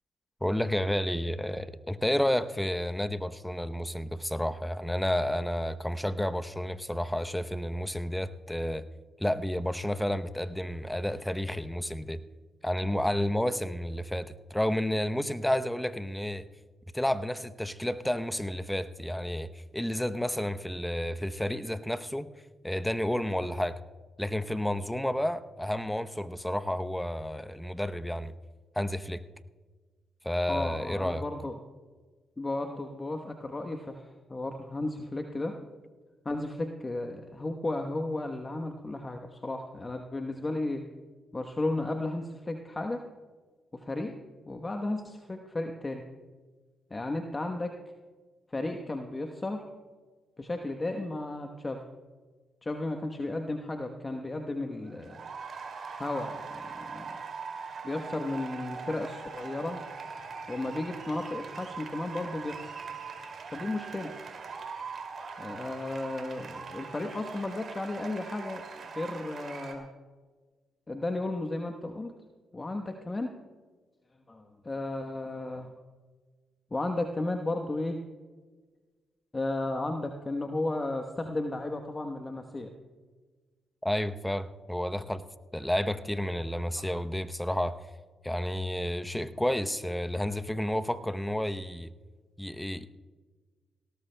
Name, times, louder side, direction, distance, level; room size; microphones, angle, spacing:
voice 1, 0.4-8.8 9.2-12.2 12.6-16.5 16.9-22.3 22.6-23.8 24.2-28.4 28.8-29.2 30.2-31.2 83.8-85.2 85.5-87.8 88.2-91.9 92.4-92.9, left 1 dB, 5° left, 0.8 m, -31 dB
voice 2, 30.5-31.6 32.4-35.6 36.2-40.9 41.3-43.1 43.7-44.2 44.5-46.0 46.9-47.8 48.5-49.7 50.4-51.9 52.6-55.2 56.0-57.2 57.8-59.8 60.5-62.7 63.5-64.1 65.4-69.9 70.9-72.1 72.5-73.3 74.3-75.7 76.7-78.0 79.3-82.7 86.8-87.0, left 2 dB, 30° left, 1.1 m, -34 dB
Applause huge thunderous, 54.7-69.7, right 5 dB, 60° right, 2.5 m, -41 dB
19.5 x 18.0 x 2.2 m
supercardioid pair, 50°, 0 cm